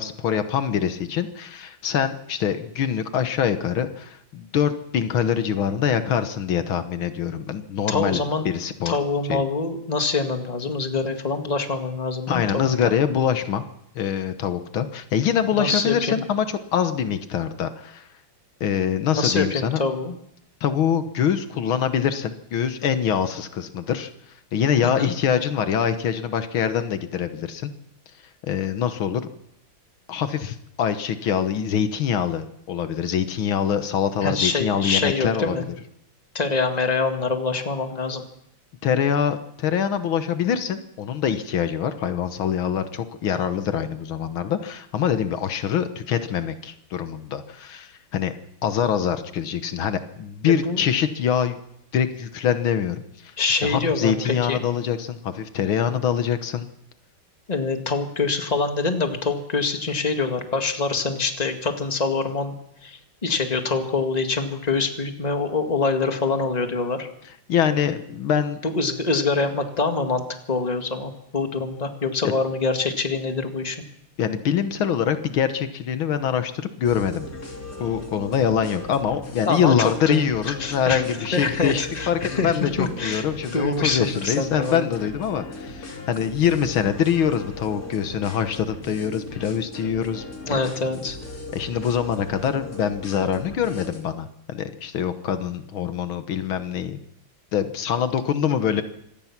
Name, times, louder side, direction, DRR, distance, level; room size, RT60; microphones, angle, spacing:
voice 1, 0.0-8.9 9.3-9.4 12.3-13.7 14.0-18.1 18.6-19.8 20.6-24.1 24.5-27.7 28.4-29.2 30.1-35.8 38.8-48.3 48.6-51.6 51.9-53.3 53.6-56.7 67.5-68.6 74.2-77.3 77.8-90.6 91.5-97.0 97.5-98.8, left 8 dB, 80° left, 10 dB, 2.0 m, -24 dB
voice 2, 7.9-8.4 8.9-12.7 15.5-16.2 19.1-20.1 25.0-25.1 34.2-35.6 36.3-38.2 50.4-50.8 53.4-54.6 57.5-62.5 62.8-67.1 68.6-73.8 79.4-81.0 81.3-83.2 83.5-84.9 90.4-91.2, left 4 dB, 20° left, 5 dB, 1.9 m, -25 dB
sound 1, 76.8-94.0, left 2 dB, 45° left, 3.4 m, -38 dB
25.0 x 18.5 x 6.0 m, 0.77 s
omnidirectional pair, 2.2 m